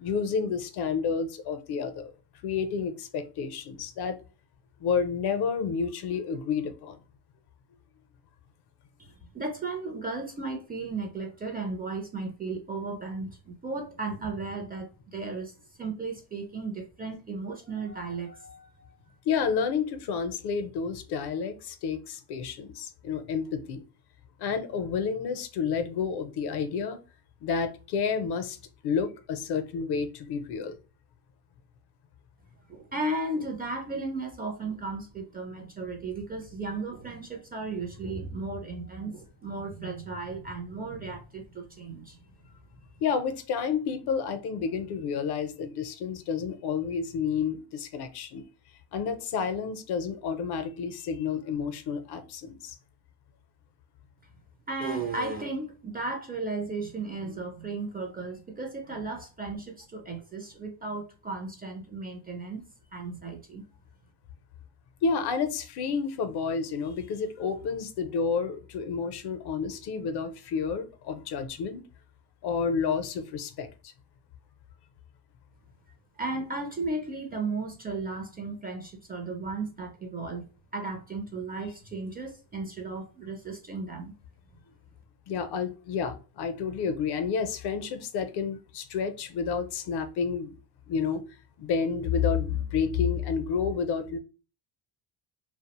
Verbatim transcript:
using the standards of the other, creating expectations that were never mutually agreed upon. That's when girls might feel neglected and boys might feel overwhelmed, both unaware that there is simply speaking different emotional dialects. Yeah, learning to translate those dialects takes patience, you know, empathy, and a willingness to let go of the idea that care must look a certain way to be real. And that willingness often comes with the maturity because younger friendships are usually more intense, more fragile, and more reactive to change. Yeah, with time, people I think begin to realize that distance doesn't always mean disconnection, and that silence doesn't automatically signal emotional absence. And I think that realization is uh, freeing for girls because it allows friendships to exist without constant maintenance anxiety. Yeah, and it's freeing for boys, you know, because it opens the door to emotional honesty without fear of judgment or loss of respect. And ultimately, the most uh, lasting friendships are the ones that evolve, adapting to life's changes instead of resisting them. Yeah, I'll, yeah, I totally agree. And yes, friendships that can stretch without snapping, you know, bend without breaking, and grow without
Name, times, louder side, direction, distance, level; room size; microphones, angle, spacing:
voice 1, 0.0-2.1 2.4-4.1 4.8-7.0 19.3-23.8 24.4-27.0 27.4-28.6 28.8-30.8 43.0-48.4 48.9-52.7 65.0-71.8 72.4-73.9 85.3-90.5 90.9-91.2 91.6-94.2, left 6 dB, 55° left, 0.5 m, -30 dB
voice 2, 9.3-15.5 15.8-18.7 32.7-42.2 54.7-62.7 62.9-63.6 76.2-84.1, right 3 dB, 20° right, 0.4 m, -35 dB
2.3 x 2.1 x 2.9 m
cardioid pair, 100°, 47 cm